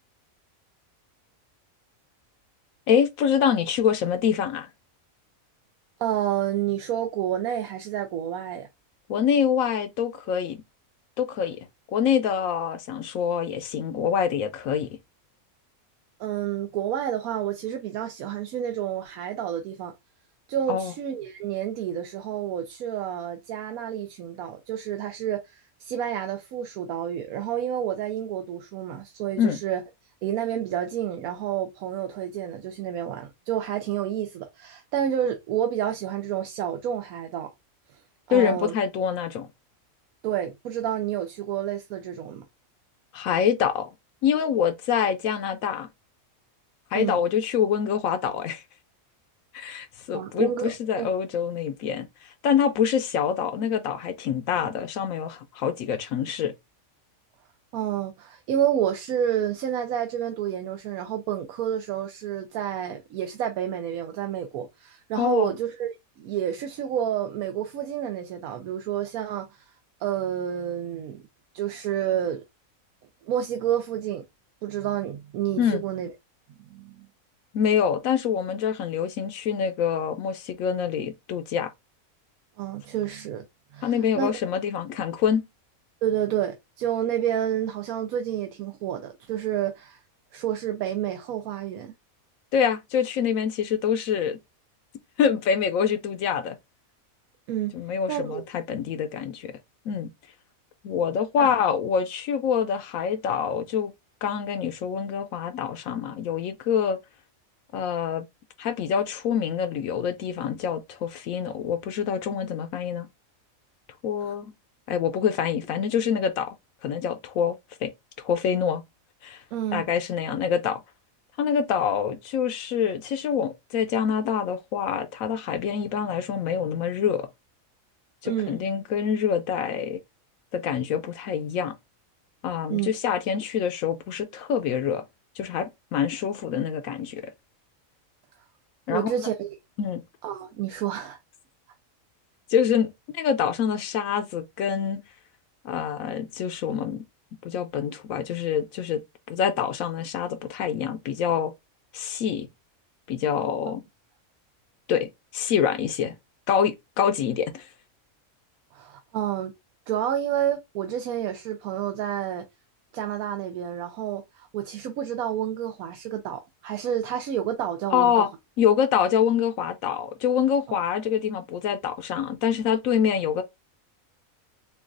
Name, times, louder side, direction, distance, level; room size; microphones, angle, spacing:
voice 1, 2.9-4.7 9.1-10.6 11.2-11.6 11.9-14.9 20.7-20.9 29.4-29.6 38.3-39.5 43.1-43.9 44.2-45.9 46.9-48.6 49.5-56.5 65.2-65.5 75.6-75.8 77.5-81.7 83.8-85.4 92.5-94.4 95.2-96.6 97.7-99.5 99.9-100.1 100.8-103.9 104.2-107.0 107.7-108.3 108.6-113.1 114.0-114.5 114.9-116.5 116.8-117.9 118.2-118.8 119.2-119.4 119.7-120.8 121.4-127.3 128.2-130.0 130.5-131.7 132.4-135.0 135.4-137.3 138.9-139.3 139.8-140.0 142.5-142.9 143.1-145.0 145.6-147.0 147.4-149.0 149.3-151.5 151.9-152.5 153.1-153.8 154.9-156.1 156.5-157.7 167.9-168.3 168.6-173.4, left 8 dB, 75° left, 0.9 m, -25 dB
voice 2, 6.0-8.7 16.2-19.9 20.5-29.8 30.2-37.5 38.3-38.7 40.2-42.4 46.9-47.2 49.6-49.8 50.1-51.1 57.7-65.9 66.2-69.7 70.0-71.2 71.5-72.4 73.3-74.2 74.6-76.1 76.5-76.9 82.6-83.4 83.7-84.3 86.0-90.0 90.3-91.9 97.5-97.7 98.1-98.4 101.4-101.6 114.2-114.3 119.5-119.8 128.2-128.6 132.7-132.9 138.9-139.5 140.2-141.2 158.7-159.5 159.9-162.5 162.9-168.3 170.7-170.8, right 10 dB, 85° right, 1.1 m, -29 dB
6.8 x 2.3 x 2.5 m
omnidirectional pair, 1.5 m